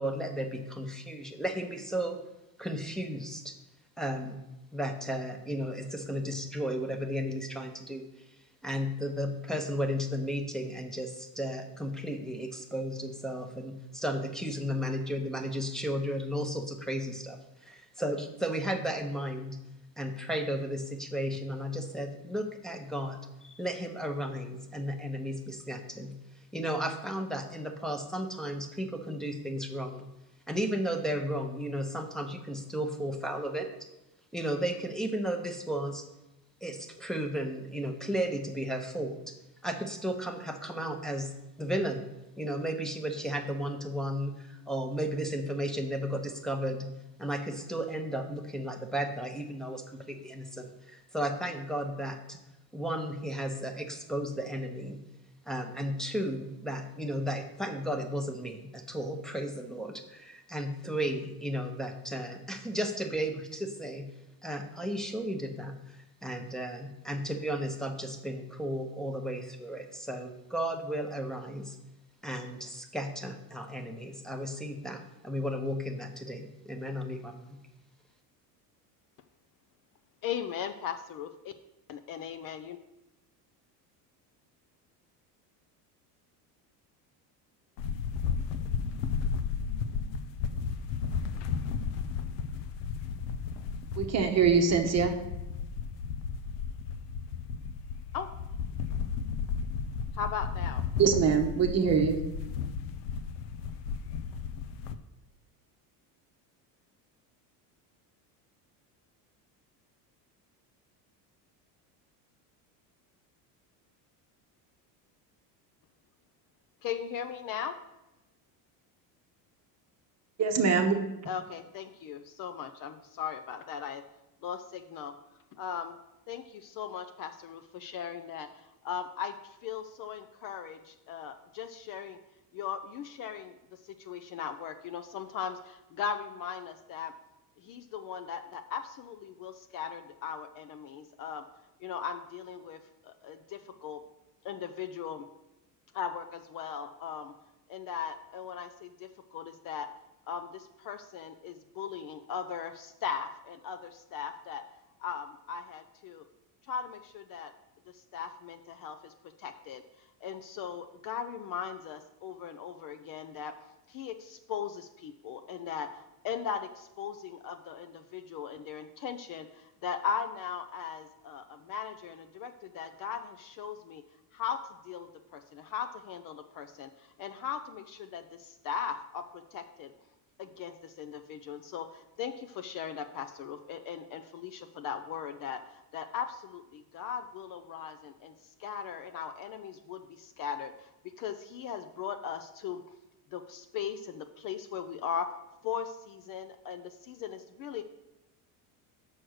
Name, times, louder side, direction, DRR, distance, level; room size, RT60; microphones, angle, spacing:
voice 1, 0.0-2.2 2.6-3.6 4.0-8.1 8.6-19.6 20.0-26.2 26.5-30.1 30.5-33.9 34.3-36.0 36.6-39.3 39.6-42.1 42.4-52.4 52.7-55.1 55.5-64.1 64.4-71.8 72.2-77.6, equal, ahead, 2 dB, 0.8 m, -34 dB
voice 2, 80.2-81.5 81.9-82.8 98.1-98.3 100.1-100.8 116.8-117.7 121.3-124.0 124.4-125.1 125.5-126.0 126.3-132.2 132.5-137.1 137.6-141.5 141.8-144.0 144.4-145.3 145.9-147.3 147.7-149.9 150.3-154.6 155.0-156.2 156.7-157.5 157.9-174.0 174.3-174.6 174.8-179.9 180.4-188.3 188.6-190.9 191.2-192.8 193.3-195.3 195.6-197.8, left 8 dB, 45° left, 8 dB, 0.5 m, -38 dB
sound 1, 87.8-105.0, left 6 dB, 90° left, 0.7 m, -34 dB
voice 3, 94.0-95.1 101.0-102.2 120.4-120.9, right 6 dB, 35° right, 5 dB, 0.9 m, -24 dB
6.4 x 4.4 x 6.3 m, 0.96 s
supercardioid pair, 100°, 48 cm